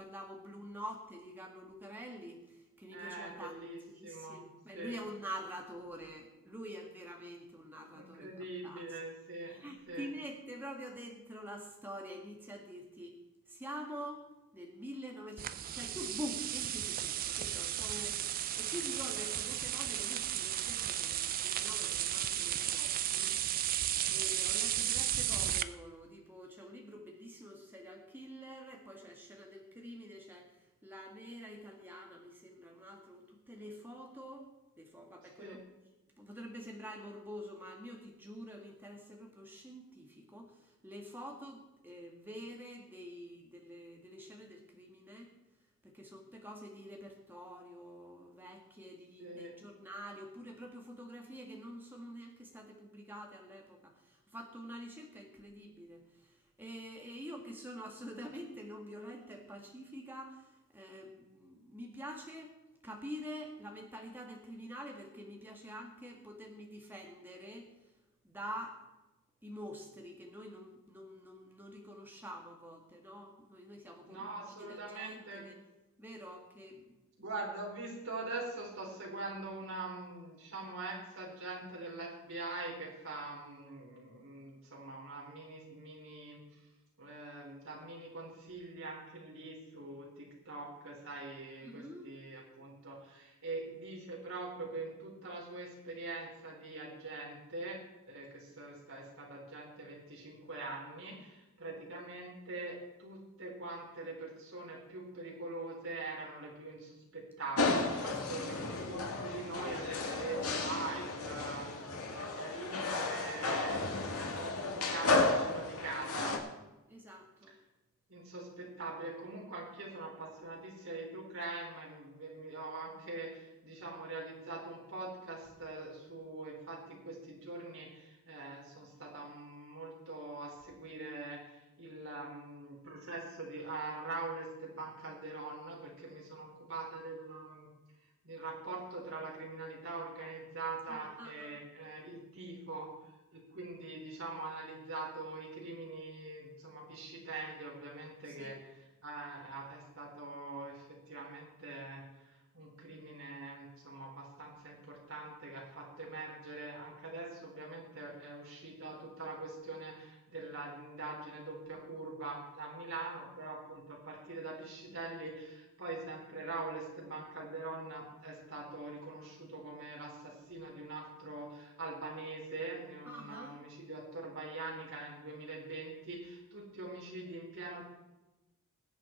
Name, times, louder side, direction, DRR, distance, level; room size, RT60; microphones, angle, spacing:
voice 1, 0.0-3.6 4.0-8.3 8.6-8.8 9.5-13.1 13.5-14.2 14.5-18.3 18.6-23.3 24.1-30.5 30.8-34.5 34.8-35.6 36.2-45.3 45.8-62.5 62.8-67.7 68.2-68.8 69.4-75.6 76.0-76.9 91.6-92.1 108.0-109.1 116.9-117.6 140.9-141.6 148.3-148.6 173.1-173.6, equal, 10° right, 0 dB, 2.0 m, -47 dB
voice 2, 2.9-4.4 4.7-4.9 7.9-10.1 35.4-35.6 49.2-49.5 74.1-75.4 77.2-86.4 87.0-97.8 98.1-116.4 118.1-137.7 138.2-142.9 143.3-148.5 149.0-177.8, right 3 dB, 65° right, -2 dB, 4.1 m, -43 dB
sound 1, 15.4-25.6, right 12 dB, 40° right, 0.4 m, -34 dB
sound 2, 107.6-116.4, left 3 dB, 85° left, 2.1 m, -33 dB
20.0 x 8.1 x 4.5 m, 1.0 s
head